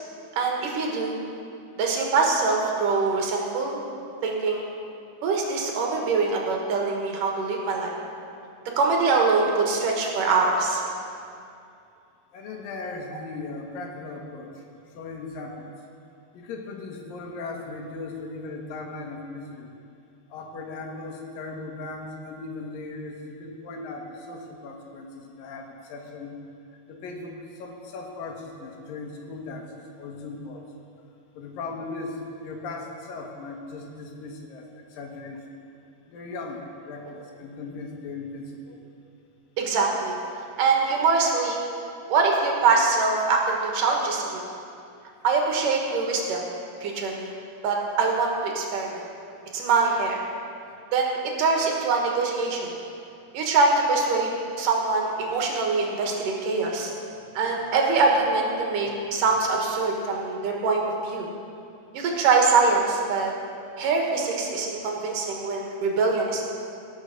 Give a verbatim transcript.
And if you do, does your past self grow resentful, thinking, who is this overbearing about telling me how to live my life? The comedy alone could stretch for hours. And then there's the uh, practical approach, showing examples. You could produce photographs, videos, or even a timeline of misery. Awkward angles, terrible bangs, uneven layers. You could point out the social consequences, the habit obsession, the painful self consciousness during school dances or Zoom calls. But the problem is, your past self might just dismiss it as exaggeration. They're young, reckless, and convinced they're invincible. Exactly. And humorously, what if your past self actively challenges you? I appreciate your wisdom, future me, but I want to experiment. It's my hair. Then it turns into a negotiation. You try to persuade someone emotionally invested in chaos, and every argument you make sounds absurd from their point of view. You could try science, but hair physics isn't convincing when rebellion is.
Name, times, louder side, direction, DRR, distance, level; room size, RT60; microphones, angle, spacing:
voice 1, 0.3-1.1 1.8-3.8 4.2-4.6 5.2-7.9 8.8-10.8 39.6-40.2 40.6-41.6 42.1-44.4 45.2-46.4 46.8-47.3 47.6-49.0 49.5-50.2 50.9-52.7 53.3-54.3 54.6-56.9 57.3-61.3 61.9-63.3 63.8-66.6, right 4 dB, 75° right, 0 dB, 3.0 m, -23 dB
voice 2, 12.3-14.6 14.9-15.7 16.3-19.7 20.3-26.4 26.9-30.7 31.4-35.6 36.1-38.8 57.3-57.4, left 3 dB, 85° left, 2 dB, 3.0 m, -38 dB
17.0 x 6.3 x 6.5 m, 2.5 s
omnidirectional pair, 3.9 m